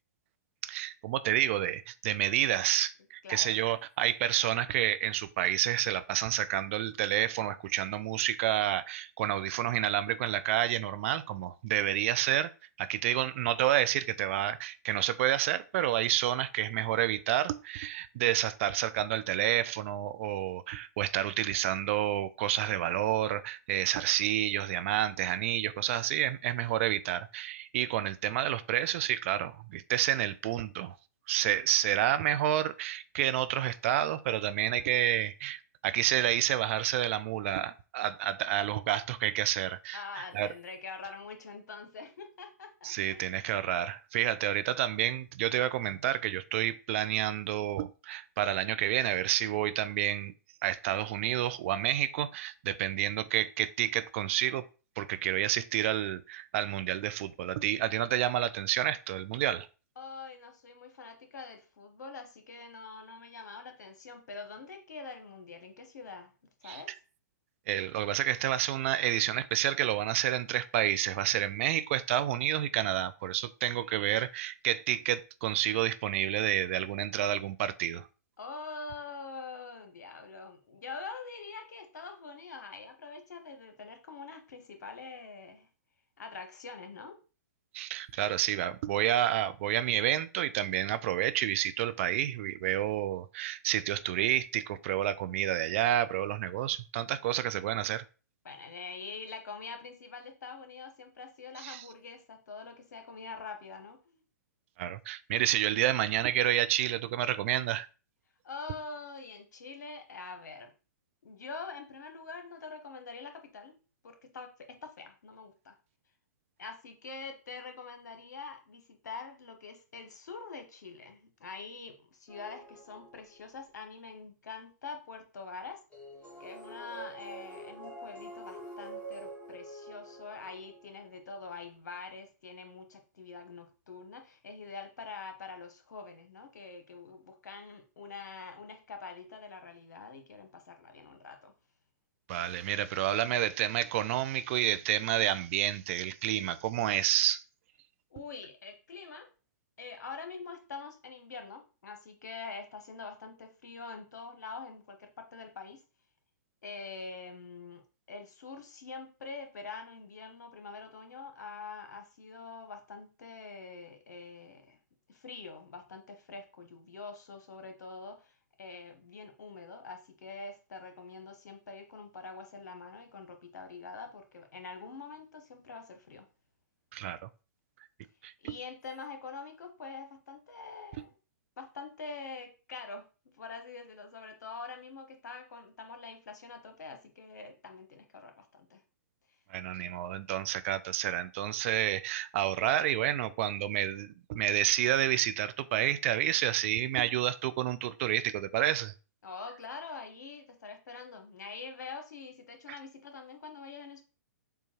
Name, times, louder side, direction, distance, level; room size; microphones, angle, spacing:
voice 1, 0.6-12.5 12.8-31.0 31.3-40.5 42.8-50.3 50.6-54.7 55.0-59.7 66.7-66.8 67.7-78.1 87.7-98.0 101.6-101.8 104.8-107.9 142.3-147.4 176.9-177.3 178.2-178.5 189.5-198.9, right 13 dB, 45° right, 0.3 m, -29 dB
voice 2, 3.2-3.6 39.9-43.4 60.0-66.3 66.6-66.9 78.4-85.7 86.2-87.2 97.4-97.5 98.4-104.2 108.4-110.7 111.2-113.8 114.0-115.7 116.6-125.8 126.4-141.5 148.1-149.3 149.8-155.8 156.6-157.8 158.1-164.8 165.1-176.2 178.4-181.2 181.6-183.0 183.3-188.8 199.2-204.0, left 4 dB, 65° left, 1.0 m, -45 dB
sound 1, 122.3-123.6 125.9-131.2, right 2 dB, 10° left, 1.7 m, -46 dB
6.8 x 2.3 x 2.9 m
figure-of-eight pair, 115°, 10 cm